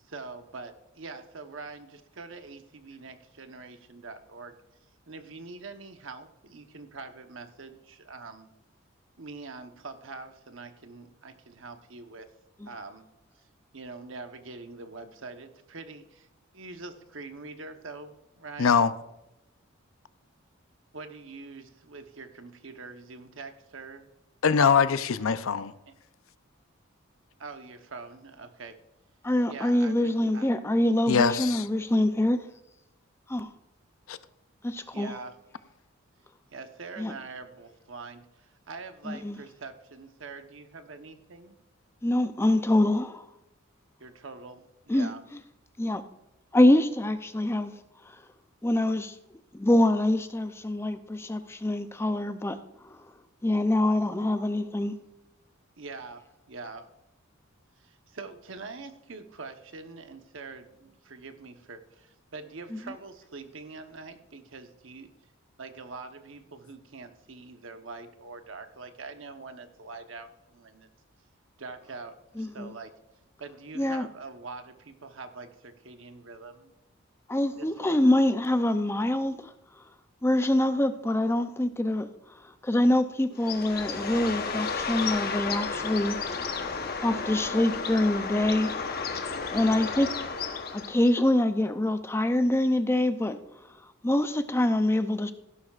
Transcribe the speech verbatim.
So, but yeah, so Ryan, just go to A C B next generation dot org. And if you need any help, you can private message um, me on Clubhouse, and I can I can help you with um, you know, navigating the website. It's pretty. You use a screen reader though, Ryan? No. What do you use with your computer? ZoomText or? Uh, no, I just use my phone. Oh, your phone. Okay. Are yeah, Are you visually impaired? Are you low yes. vision or visually impaired? Oh, that's cool. Yeah. Yeah, Sarah yeah. and I are both blind. I have light mm-hmm. perception. Sarah, do you have anything? No, I'm total. You're total? Yeah. Yeah. I used to actually have, when I was born, I used to have some light perception and color, but yeah, now I don't have anything. Yeah, yeah. So can I ask you a question? And Sarah, forgive me for, but do you have mm-hmm. trouble sleeping at night? Because do you, like a lot of people who can't see either light or dark, like I know when it's light out and when it's dark out, mm-hmm. so like, but do you yeah. have, a lot of people have like circadian rhythm? I think I might have a mild version of it, but I don't think it, because I know people where it really affects them, where they actually have to sleep during the day. And I think occasionally I get real tired during the day, but most of the time I'm able to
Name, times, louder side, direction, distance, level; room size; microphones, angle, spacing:
voice 1, 0.0-4.6 5.1-8.5 9.2-12.3 12.7-13.1 13.7-16.3 16.5-18.1 18.4-18.8 20.9-24.0 25.9-26.0 27.4-28.8 29.5-30.5 34.9-35.4 36.5-41.5 44.0-45.2 55.8-56.9 57.8-65.1 65.6-70.9 71.6-72.9 73.4-76.7 77.6-78.1, right 3 dB, 65° right, 1.0 m, -44 dB
voice 2, 18.6-18.9 24.4-25.7 31.1-31.7 34.1-34.2, left 6 dB, 75° left, 0.6 m, -22 dB
voice 3, 29.2-32.5 33.3-33.5 34.6-35.1 37.0-37.1 39.0-39.4 42.0-43.3 44.9-45.1 45.8-46.0 46.5-47.7 48.6-49.2 49.5-52.6 52.8-53.1 53.4-55.0 62.7-62.8 72.4-72.7 73.8-74.1 77.3-79.5 80.2-82.1 82.4-86.7 87.0-88.7 89.5-90.1 90.7-93.4 94.0-95.3, left 1 dB, 10° left, 0.5 m, -25 dB
Bird, 83.4-91.1, left 5 dB, 45° left, 1.0 m, -32 dB
16.5 x 11.0 x 2.4 m
head